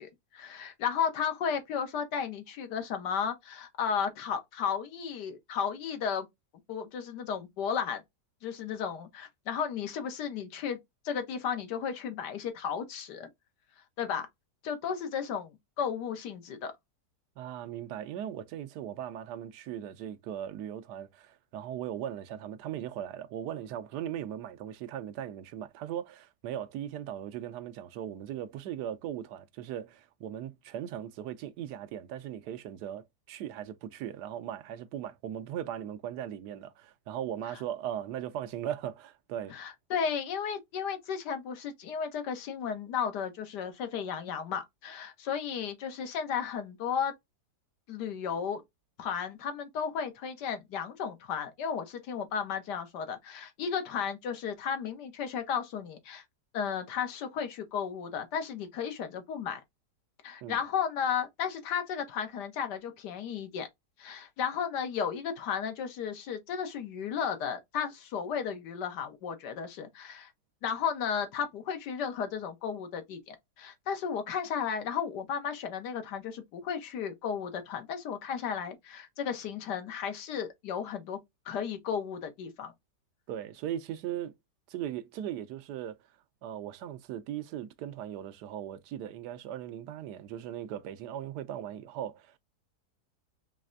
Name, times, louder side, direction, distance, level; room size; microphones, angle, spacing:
voice 1, 0.0-6.3 6.7-8.0 8.4-10.8 11.0-13.3 14.0-14.3 14.6-16.7 39.5-47.1 47.9-48.6 49.0-56.2 56.5-59.6 60.2-63.7 64.0-70.3 70.6-81.2 81.4-82.7, left 7 dB, 85° left, 1.5 m, -34 dB
voice 2, 17.4-39.6 60.4-60.6 83.3-84.4 84.7-86.0 86.4-92.4, right 10 dB, 85° right, 1.2 m, -38 dB
4.1 x 3.2 x 2.5 m
omnidirectional pair, 1.8 m